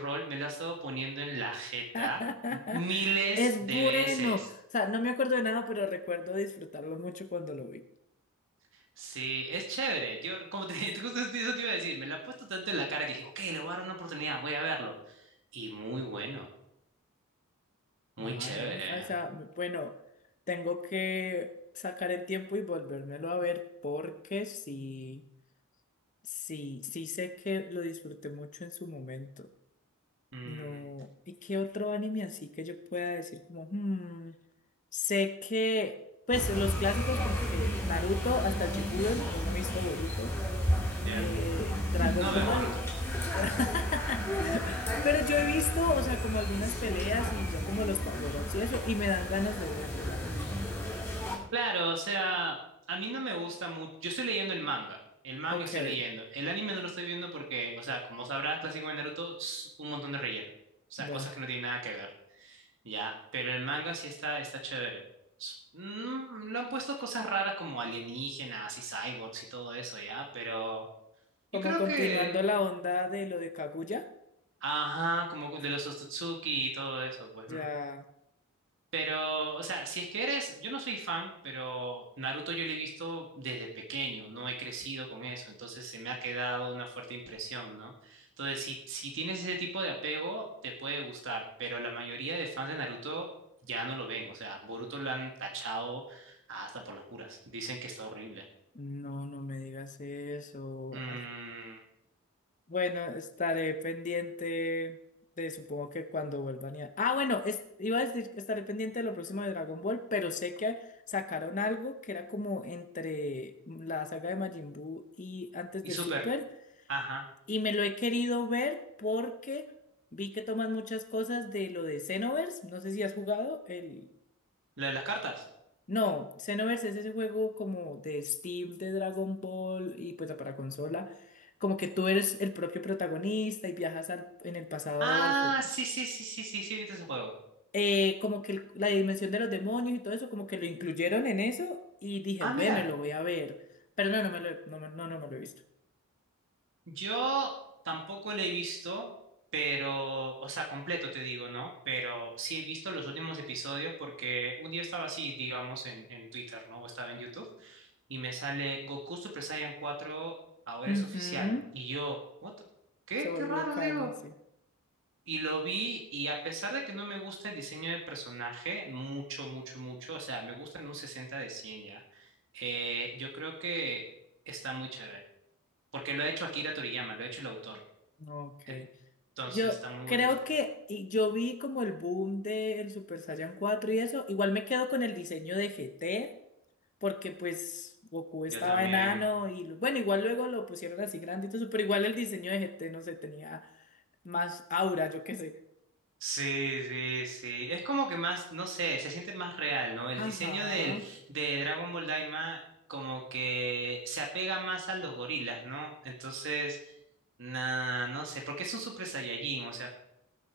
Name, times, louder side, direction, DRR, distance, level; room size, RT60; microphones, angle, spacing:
voice 1, 0.0-2.2 2.5-4.4 9.0-16.5 18.2-19.1 30.3-30.8 41.0-41.3 42.2-42.7 51.5-52.6 52.9-55.0 55.2-60.4 60.9-62.1 62.4-65.0 65.4-70.9 71.6-72.4 74.6-77.7 78.9-93.3 93.6-98.4 100.9-101.8 115.8-116.3 116.9-117.2 124.8-125.4 135.0-137.3 142.4-142.8 146.9-147.5 147.9-149.1 149.5-160.3 160.7-162.5 163.1-164.1 165.3-174.0 174.5-175.2 175.9-177.8 178.7-178.8 179.4-180.3 188.5-189.2 196.2-202.6 202.9-206.8 207.4-209.9, right 3 dB, 60° right, 3 dB, 1.9 m, -35 dB
voice 2, 1.9-4.4 4.7-7.8 18.2-19.9 20.5-25.2 26.3-29.5 30.4-34.3 34.9-36.0 36.3-40.3 41.2-42.7 43.3-50.6 55.5-56.0 61.0-61.3 71.5-74.1 77.5-78.0 98.7-101.2 102.7-105.0 105.4-116.4 117.5-119.7 120.1-124.1 125.9-135.3 137.7-143.6 144.0-145.5 160.9-161.6 163.2-164.1 178.2-178.9 179.5-179.8 180.1-186.3 187.0-193.7 194.2-195.5 200.2-201.0, left 3 dB, 35° left, 10 dB, 0.7 m, -33 dB
sound 1, 36.3-51.4, equal, 10° left, 2.4 m, -33 dB
19.0 x 6.9 x 4.7 m, 0.78 s
head